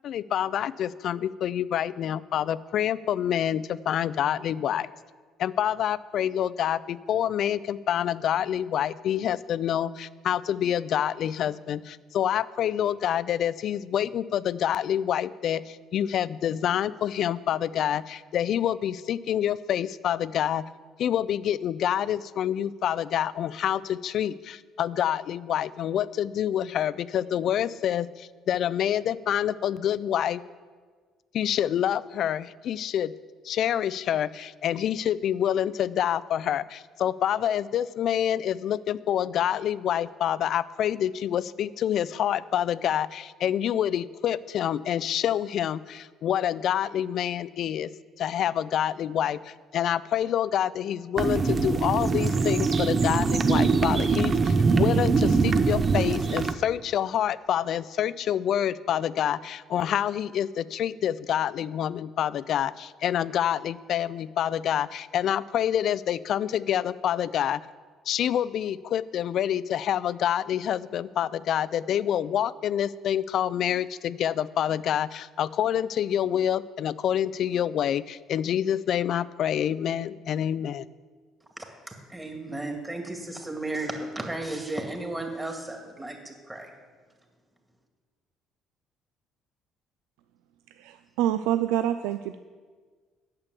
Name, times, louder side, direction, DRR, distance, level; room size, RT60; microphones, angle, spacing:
voice 1, 0.0-4.9 5.4-20.6 21.0-30.4 31.3-33.1 33.4-47.9 48.2-67.6 68.1-80.9, left 10 dB, 60° left, 18 dB, 0.3 m, -27 dB
sound 1, 51.2-56.5, right 4 dB, 35° right, 0.6 m, -23 dB
voice 2, 82.1-86.7, right 2 dB, 15° right, 3 dB, 2.1 m, -34 dB
voice 3, 90.7-92.4, right 11 dB, 90° right, 11 dB, 0.3 m, -27 dB
8.9 x 6.9 x 8.3 m, 1.5 s
supercardioid pair, 85°, 0 cm